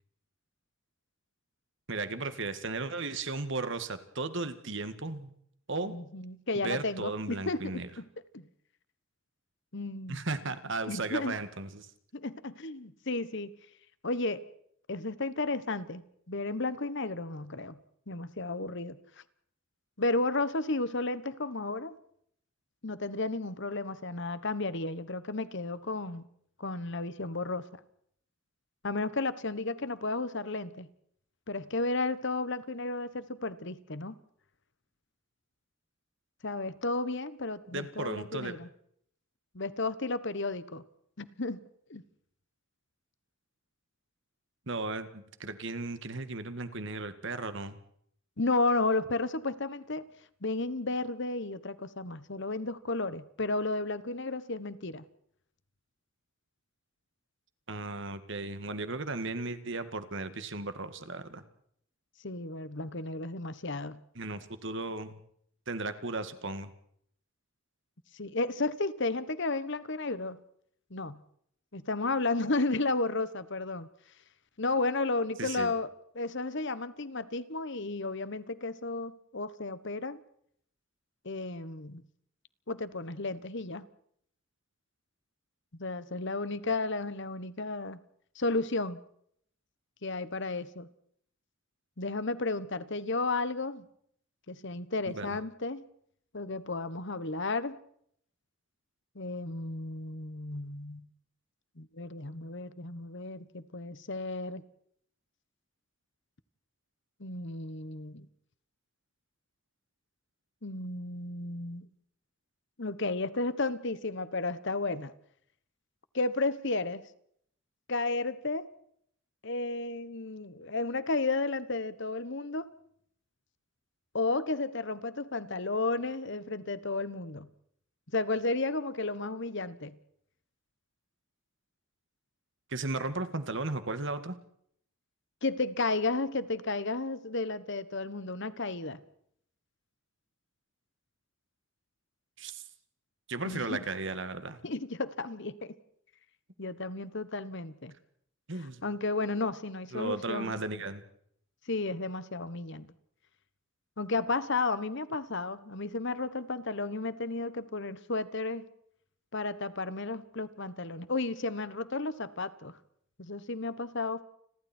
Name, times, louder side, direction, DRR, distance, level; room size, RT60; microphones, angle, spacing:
voice 1, 1.9-5.3 5.7-6.0 6.6-7.9 10.1-11.9 37.7-38.5 44.7-47.8 57.7-61.4 64.2-65.2 65.7-66.7 75.4-75.7 95.1-95.4 132.7-134.4 142.4-142.6 143.3-144.6 148.5-148.8 149.9-151.0, right 3 dB, 60° right, 11 dB, 2.0 m, -35 dB
voice 2, 5.8-8.0 8.3-8.4 9.7-10.2 10.9-11.3 12.1-13.5 14.0-14.4 14.9-16.0 16.3-17.8 18.1-19.0 20.0-21.9 22.8-26.2 26.6-27.8 28.8-30.9 31.5-34.1 36.4-38.7 39.5-40.8 41.2-41.6 41.9-42.0 48.4-50.0 50.4-55.0 62.2-64.0 68.1-70.4 70.9-71.2 71.7-73.9 74.6-75.9 76.1-80.2 81.2-82.0 82.7-83.9 85.8-88.0 88.3-89.0 90.0-90.9 92.0-93.8 94.5-95.8 96.3-97.8 99.1-101.0 101.8-104.6 107.2-108.3 110.6-111.9 112.8-115.1 116.1-117.1 117.9-118.7 119.4-122.7 124.1-127.5 128.1-129.9 135.4-139.0 143.4-143.8 144.6-145.7 146.6-147.9 148.8-150.6 151.7-152.9 154.0-158.6 159.3-162.7 163.2-164.2, left 3 dB, 55° left, 15 dB, 1.3 m, -33 dB
29.5 x 22.0 x 4.5 m, 0.67 s
head